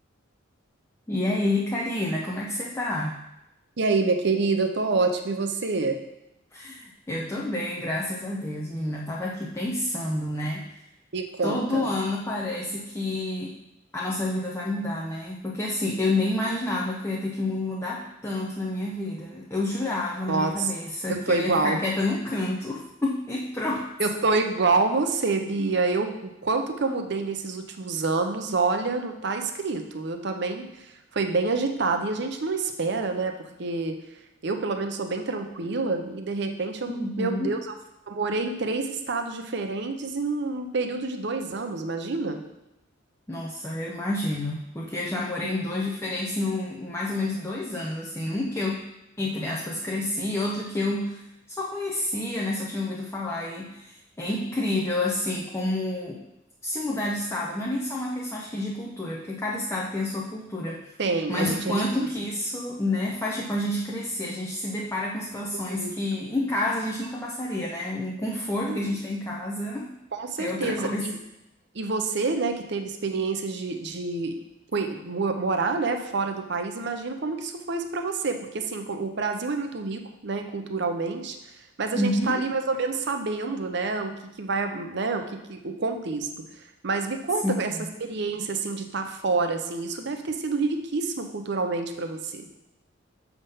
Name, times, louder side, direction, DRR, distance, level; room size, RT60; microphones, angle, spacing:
voice 1, 1.1-3.2 6.5-10.7 11.4-13.6 13.9-23.9 36.9-37.6 43.3-48.9 49.2-56.2 56.6-60.9 61.3-69.9 70.4-71.1 81.9-82.4 87.4-87.9, left 1 dB, 15° left, -3 dB, 0.6 m, -29 dB
voice 2, 3.8-6.0 11.1-11.9 20.3-20.7 21.1-21.8 24.0-34.0 34.4-37.7 38.1-42.4 45.4-45.5 61.0-61.9 65.8-66.3 68.6-69.0 70.1-71.2 71.7-74.4 74.7-84.1 84.4-87.7 88.0-92.5, right 3 dB, 60° right, 6 dB, 0.7 m, -28 dB
6.9 x 3.6 x 5.5 m, 0.89 s
head